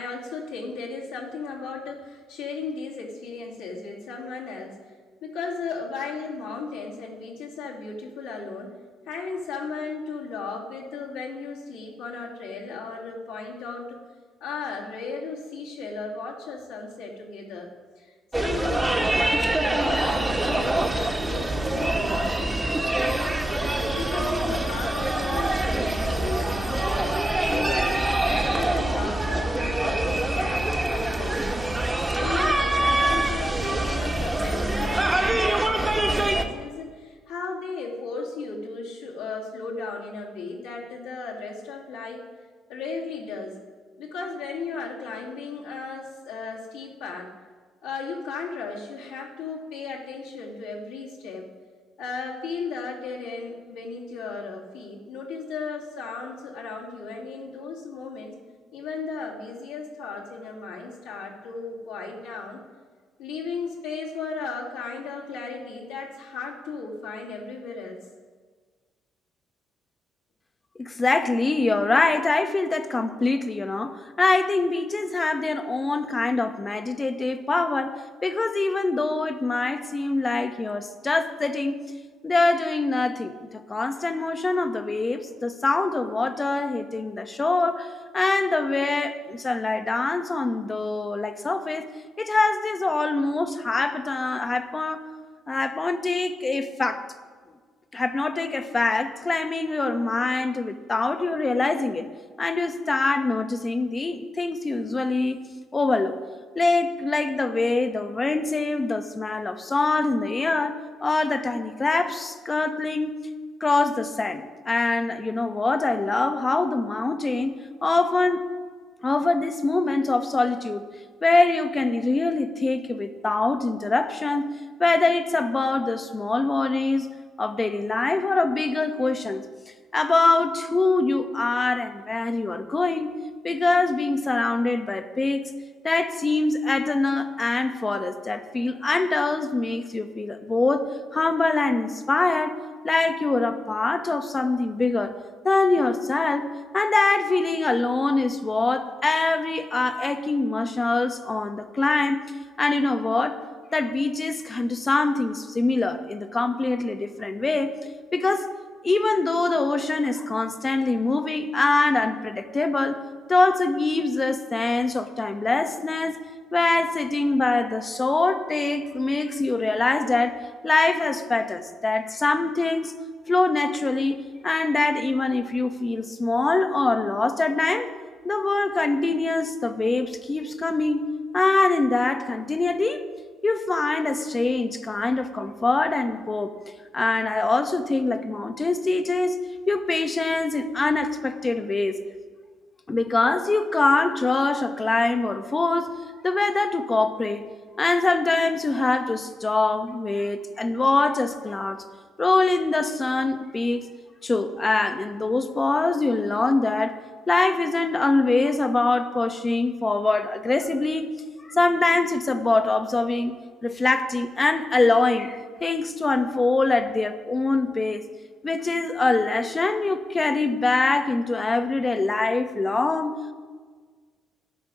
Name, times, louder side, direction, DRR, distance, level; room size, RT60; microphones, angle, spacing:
voice 1, 0.0-4.9 5.2-8.7 9.1-14.0 14.4-17.7 18.0-23.4 23.8-27.0 27.5-31.4 31.9-42.2 42.7-43.6 44.0-47.3 47.8-51.5 52.0-58.3 58.7-62.6 63.2-68.0, left 4 dB, 75° left, -5 dB, 2.7 m, -35 dB
sound 1, 18.3-36.4, right 2 dB, 20° right, 1.6 m, -25 dB
voice 2, 70.8-77.9 78.2-81.8 82.2-87.9 88.1-91.9 92.2-95.0 95.5-97.0 97.9-102.1 102.4-105.4 105.7-106.2 106.5-113.2 113.6-117.5 117.8-118.4 119.0-120.9 121.2-124.5 124.8-127.1 127.4-129.5 129.9-133.1 133.4-135.5 135.8-142.6 142.8-145.1 145.4-152.2 152.6-153.4 153.7-157.7 158.1-158.5 158.8-163.0 163.3-166.2 166.5-172.9 173.3-177.9 178.2-181.1 181.3-183.0 183.4-186.5 186.9-189.4 189.7-192.0 192.9-195.9 196.2-197.5 197.8-201.8 202.2-203.8 204.2-206.9 207.3-211.1 211.4-213.3 213.6-218.1 218.4-223.3, left 3 dB, 30° left, 8 dB, 1.3 m, -24 dB
13.5 x 5.8 x 9.6 m, 1.5 s
hypercardioid pair, 45°, 0 cm